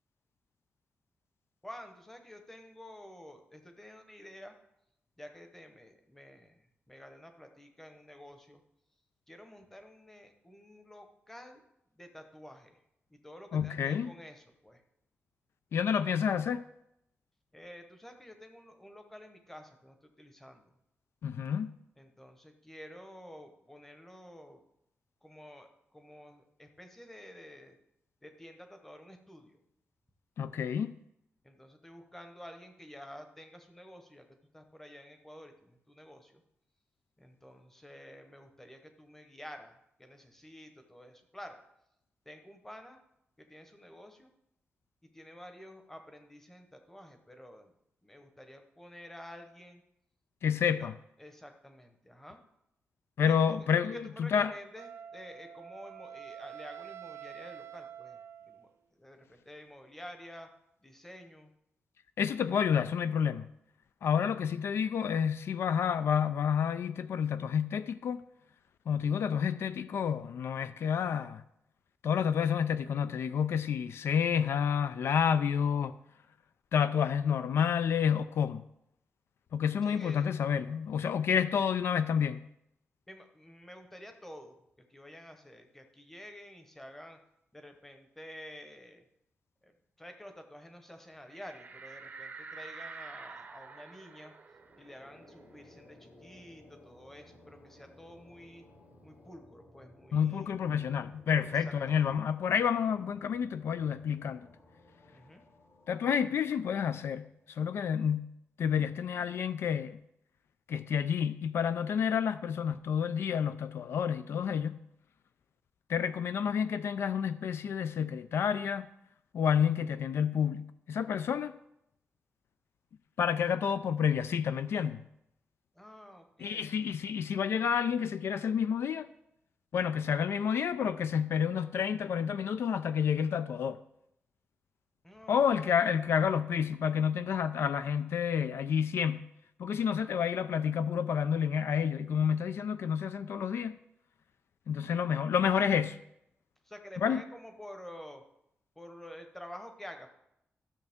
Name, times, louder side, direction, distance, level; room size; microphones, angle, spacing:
voice 1, 1.6-4.5 5.2-8.6 9.3-11.6 11.9-12.8 13.1-14.8 15.7-16.4 17.5-20.6 22.0-24.6 25.2-27.8 28.2-29.6 31.4-34.3 34.5-36.4 37.2-41.6 42.2-43.0 43.4-44.3 45.0-47.7 48.0-49.8 50.6-50.9 51.2-52.4 53.2-60.5 60.8-61.5 79.8-80.4 83.1-84.6 84.9-87.2 87.5-89.1 89.6-94.3 94.8-98.6 99.0-100.5 101.4-102.2 105.1-105.4 125.7-126.9 135.0-135.8 146.6-148.2 148.8-150.1, equal, 10° left, 0.9 m, -50 dB
voice 2, 13.5-14.1 15.7-16.6 21.2-21.7 30.4-30.9 50.4-50.9 53.2-54.5 62.2-63.5 64.0-68.2 68.9-71.4 72.0-75.9 76.7-78.6 79.5-82.4 100.1-104.5 105.9-108.3 108.6-110.0 110.7-114.8 115.9-118.9 119.3-121.6 123.2-125.0 126.4-129.1 129.7-133.8 135.3-139.2 139.6-143.8 144.7-146.0 147.0-147.2, left 7 dB, 70° left, 0.3 m, -29 dB
Wind instrument woodwind instrument, 54.8-58.7, right 9 dB, 90° right, 0.4 m, -47 dB
sound 1, 91.3-96.5 96.8-96.9 97.3-98.9, right 4 dB, 40° right, 0.6 m, -49 dB
sound 2, 94.5-107.6, left 1 dB, 45° left, 1.5 m, -59 dB
13.0 x 6.6 x 3.5 m
wide cardioid pair, 170°, 4 cm